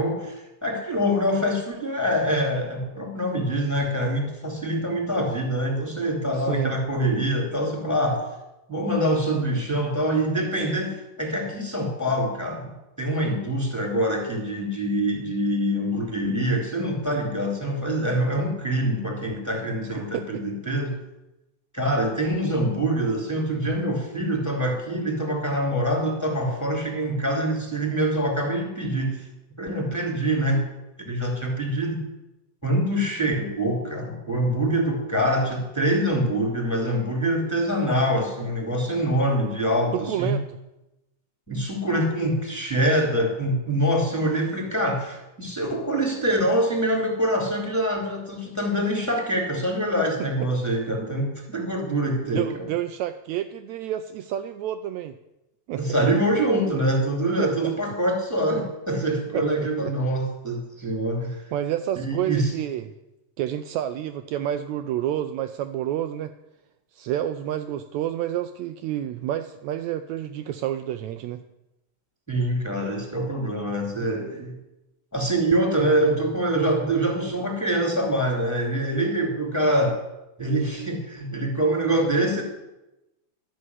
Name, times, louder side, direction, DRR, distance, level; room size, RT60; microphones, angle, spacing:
voice 1, 0.0-8.2 8.7-21.0 21.7-29.3 29.6-30.6 31.0-32.0 32.6-40.4 41.5-52.7 55.8-61.4 62.0-62.5 72.3-74.5 75.1-80.0 80.4-82.4, right 1 dB, 5° left, 0 dB, 2.2 m, -25 dB
voice 2, 6.3-6.7 20.1-20.4 39.9-40.4 50.4-50.5 52.3-55.2 55.7-56.0 57.4-57.7 59.3-59.4 59.8-59.9 61.5-62.9 63.4-66.3 66.9-71.4, right 11 dB, 85° right, 10 dB, 1.6 m, -29 dB
12.5 x 6.5 x 9.6 m, 0.96 s
omnidirectional pair, 3.8 m